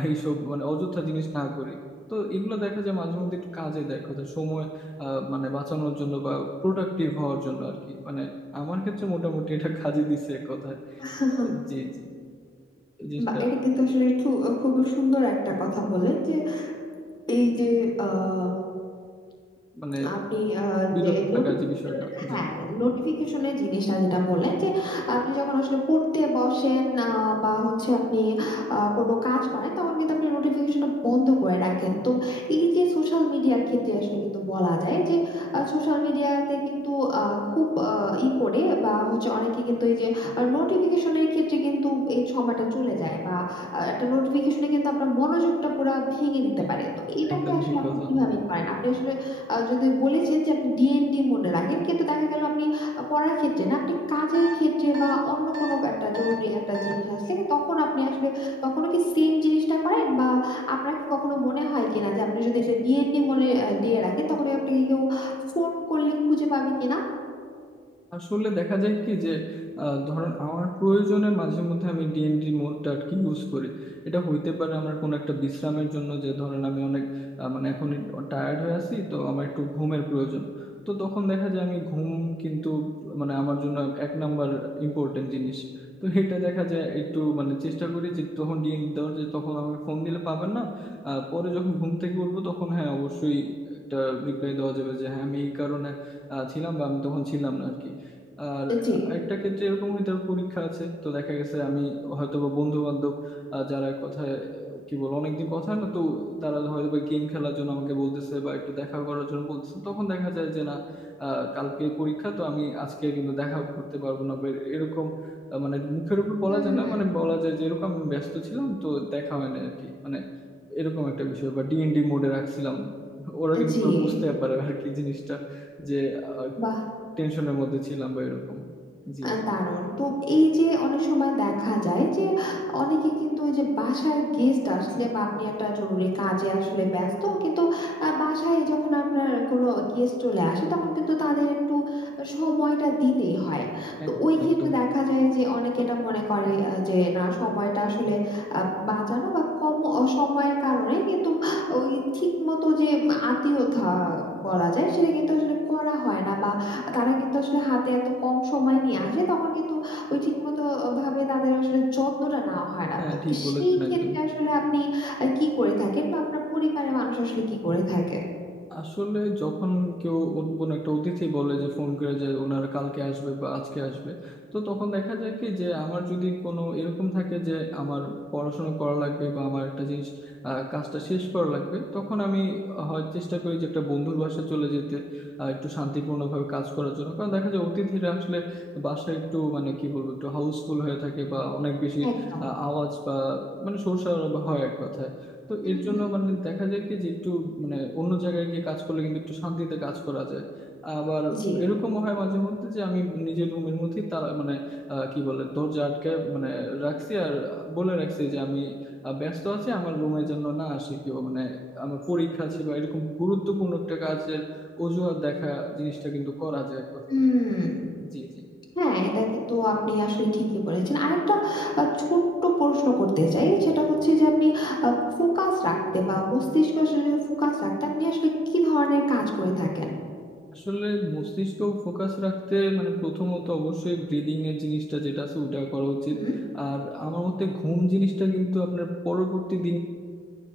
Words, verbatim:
এইসব মানে অযথা জিনিস না করি। তো এগুলো দেখা যায় মাঝে মধ্যে একটু কাজে দেয় কোথায় সময় আ মানে বাঁচানোর জন্য বা প্রোডাক্টিভ হওয়ার জন্য আরকি। মানে আমার ক্ষেত্রে মোটামুটি এটা কাজে দিছে এক কথায়। জি, জি। এই বাহ! জিনিসটা এটা কিন্তু আসলে খু খুবই সুন্দর একটা কথা বললেন যে, এই যে আ মানে আপনি আ যে বিরত থাকার যে নোটিফিকেশন বিষয়টা। জি। হ্যাঁ, নোটিফিকেশন এর জিনিসটা যেটা বললেন যে, আপনি যখন আসলে পড়তে বসেন আ বা হচ্ছে আপনি আ কোনো কাজ করেন তখন কিন্তু আপনি নোটিফিকেশনটা বন্ধ করে রাখেন। তো এই যে সোশ্যাল মিডিয়ার ক্ষেত্রে আসলে কিন্তু বলা যায় যে, আ সোশ্যাল মিডিয়াতে কিন্তু আ খুব আ ই করে বা হচ্ছে অনেকে কিন্তু এই যে আ নোটিফিকেশন এর ক্ষেত্রে কিন্তু এই সময়টা চলে যায় বা আ একটা নোটিফিকেশন এ কিন্তু আপনার মনোযোগটা পুরা ভেঙে দিতে পারে। তো এটাকে একদম আসলে ঠিক আপনি কথা। কিভাবে করেন? আপনি আসলে আ যদি বলেছেন যে আপনি ডি এন ডি মোড এ রাখেন। কিন্তু দেখা গেল আপনি আ পড়ার ক্ষেত্রে না, আপনি কাজের ক্ষেত্রে বা অন্য কোনো একটা জরুরি একটা জিনিস আসলে তখন আপনি আসলে তখনও কি সেম জিনিসটা করেন? বা আপনার কি কখনো মনে হয় কিনা যে আপনি যদি এটা ডি এন ডি মোডে আ দিয়ে রাখেন তখন আপনাকে কেউ ফোন করলে খুঁজে পাবে কিনা? আসলে দেখা যায় কি যে আ ধরেন আমার প্রয়োজনে মাঝে মধ্যে আমি ডি এন ডি মোডটা আরকি ইউজ করি। এটা হইতে পারে আমার কোনো একটা বিশ্রামের জন্য যে ধরেন আমি অনেক আ মানে এখন একটু টায়ার্ড হয়ে আছি তো আমার একটু ঘুমের প্রয়োজন। তো তখন দেখা যায় আমি ঘুম কিন্তু মানে আমার জন্য এক নাম্বার ইম্পোর্টেন্ট জিনিস। তো এটা দেখা যায় একটু মানে চেষ্টা করি যে তখন ডি এন ডি দেওয়ার যে তখন আমাকে ফোন দিলে পাবেন না। আ পরে যখন ঘুম থেকে উঠবো তখন হ্যাঁ, অবশ্যই একটা রিপ্লাই দেওয়া যাবে যে হ্যাঁ, আমি এই কারণে আ ছিলাম বা আমি তখন ছিলাম না আরকি। আর জি। আরেকটা ক্ষেত্রে এরকম হইতে পারে পরীক্ষা আছে। তো দেখা গেছে আমি হয়তোবা বন্ধু-বান্ধব আ যারা এক কথায় কি বলবো অনেকদিন কথা হয় না তো তারা হয়তোবা গেম খেলার জন্য আমাকে বলতেছে বা একটু দেখা করার জন্য বলতেছে। তখন দেখা যায় যে না আ কালকে পরীক্ষা তো আমি আজকে কিন্তু দেখা করতে পারব না বা এরকম আ মানে মুখের উপর বলা যায় না। হুম। মানে বলা যায় যে এরকম আমি ব্যস্ত ছিলাম তো দেখা হয় নাই আরকি। মানে এরকম একটা বিষয় বা ডি এন ডি মোড এ রাখছিলাম। ওরা কিন্তু জি। পুরো বুঝতে পারে আরকি জিনিসটা যে আ বাহ! টেনশনের মধ্যে ছিলাম বা এরকম। জি, আ জি। দারুণ। তো এই যে অনেক সময় দেখা যায় যে অনেকে কিন্তু ওই যে বাসায় গেস্ট আসলে বা আপনি একটা জরুরি কাজে আসলে ব্যস্ত কিন্তু আ বাসায় যখন আপনার কোনো গেস্ট চলে আসে তখন কিন্তু তাদের একটু সময়টা দিতেই হয়। তো একদম, ওই ক্ষেত্রে একদম। দেখা যায় যে অনেকে এটা মনে করে আ যে না সময়টা আসলে আ বাঁচানো বা কম অ সময়ের কারণে কিন্তু ওই ঠিকমতো যে আতিথ্যতা বলা যায় সেটা কিন্তু আসলে করা হয় না বা তারা কিন্তু আসলে হাতে এত কম সময় নিয়ে আসে তখন কিন্তু ওই ঠিকমতো ভাবে তাদের আসলে যত্নটা নেওয়া হয় না। হ্যাঁ, তো ঠিক সেই বলেছেন একদম। ক্ষেত্রে আসলে আপনি আ কি করে থাকেন বা আপনার পরিবারের মানুষ আসলে কি করে থাকে? আসলে যখন কেউ অন কোনো একটা অতিথি বলে যে ফোন করে যে উনারা কালকে আসবে বা আজকে আসবে। তো তখন দেখা যায় কি যে আমার যদি কোনো এরকম থাকে যে আমার পড়াশোনা করা লাগবে বা আমার একটা জিনিস আ কাজটা শেষ করা লাগবে। তখন আমি হয় চেষ্টা করি যে একটা বন্ধুর বাসায় চলে যেতে আ একটু শান্তিপূর্ণভাবে কাজ করার জন্য। কারণ দেখা যায় অতিথিরা আসলে বাসায় একটু মানে কি বলবো একটু হাউসফুল হয়ে থাকে বা অনেক বেশি একদম। আ আওয়াজ বা মানে শোরশরাবা হয় এক কথায়। তো এর হুম, জন্য হুম। মানে দেখা যায় কি যে একটু মানে অন্য জায়গায় গিয়ে কাজ করলে কিন্তু একটু শান্তিতে কাজ করা যায়। আবার জি। এরকমও হয় মাঝে মধ্যে যে আমি নিজের রুমের মধ্যেই তালা মানে আ কি বলে দরজা আটকায় মানে রাখছি আর বলে রাখছি যে আমি আ ব্যস্ত আছি আমার রুমে যেন না আসে কেউ। মানে আমার পরীক্ষা আছে বা এরকম গুরুত্বপূর্ণ একটা কাজের অজুহাত দেখা জিনিসটা কিন্তু করা যায় এক কথায়। হুম। জি, জি। হ্যাঁ, এটা কিন্তু আপনি আসলে ঠিকই বলেছেন। আরেকটা আ ছোট্ট প্রশ্ন করতে চাই। সেটা হচ্ছে যে আপনি আ ফোকাস রাখতে বা মস্তিষ্ক আসলে ফোকাস রাখতে আপনি আসলে কি ধরনের কাজ করে থাকেন? আসলে মস্তিষ্ক ফোকাস রাখতে মানে প্রথমত অবশ্যই ব্রিদিং এর জিনিসটা যেটা আছে ওটা করা উচিত। হুম। আর আমার মতে ঘুম জিনিসটা কিন্তু আপনার পরবর্তী দিন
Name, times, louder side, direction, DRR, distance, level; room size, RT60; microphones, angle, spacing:
voice 1, 0.0-1.8 2.1-11.0 11.3-12.1 13.0-13.5 19.7-20.1 20.9-21.2 21.4-22.4 46.6-46.7 47.3-48.1 68.1-120.2 120.7-122.9 123.2-126.5 127.2-128.7 129.1-129.4 144.0-144.1 144.4-144.7 163.0-164.2 168.7-192.1 192.4-217.0 218.0-218.4 230.5-236.2 236.5-239.8, equal, 5° left, 0 dB, 0.3 m, -28 dB
voice 2, 11.0-11.5 13.2-16.7 17.3-18.6 20.0-21.4 21.9-47.8 48.1-53.8 54.1-67.0 98.7-99.1 116.5-117.1 123.5-124.1 126.6-126.8 129.2-163.0 163.3-168.2 192.0-192.2 195.7-196.0 201.3-201.6 217.1-217.8 218.8-230.0 236.1-236.4, left 1 dB, 25° left, 1 dB, 1.0 m, -24 dB
sound 1, 54.3-54.5 54.9-55.1 55.5-55.7 56.1-56.3 56.7-56.9, right 2 dB, 25° right, 0.9 m, -33 dB
10.0 x 7.0 x 2.8 m, 2.1 s
head